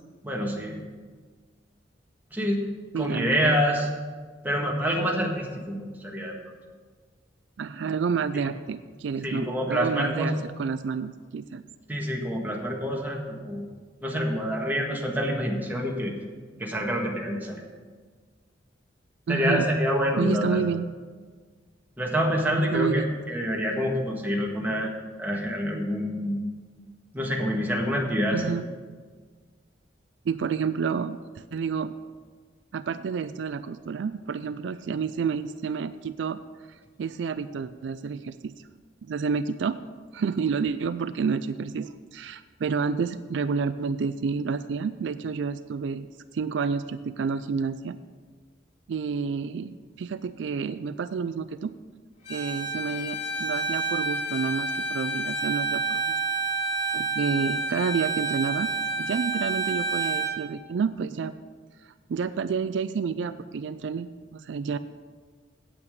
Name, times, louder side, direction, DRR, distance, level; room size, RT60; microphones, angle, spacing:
voice 1, 0.2-0.8 2.3-2.6 3.0-3.9 4.4-6.4 9.2-10.4 11.9-13.7 14.0-16.1 16.6-17.6 19.3-20.6 22.0-24.9 25.2-26.4 27.1-28.4, equal, 10° right, -2 dB, 1.7 m, -27 dB
voice 2, 2.9-3.6 7.6-11.6 19.3-19.7 20.2-20.9 22.7-23.1 28.3-28.7 30.3-31.9 32.7-36.4 37.0-38.5 39.0-39.8 40.1-46.1 46.3-48.0 48.9-51.7 52.3-56.2 56.9-58.7 59.0-61.3 61.8-64.1 64.3-64.8, right 5 dB, 70° right, 13 dB, 0.4 m, -29 dB
Bowed string instrument, 52.2-60.4, right 4 dB, 40° left, 2.6 m, -29 dB
8.6 x 8.5 x 6.5 m, 1.5 s
head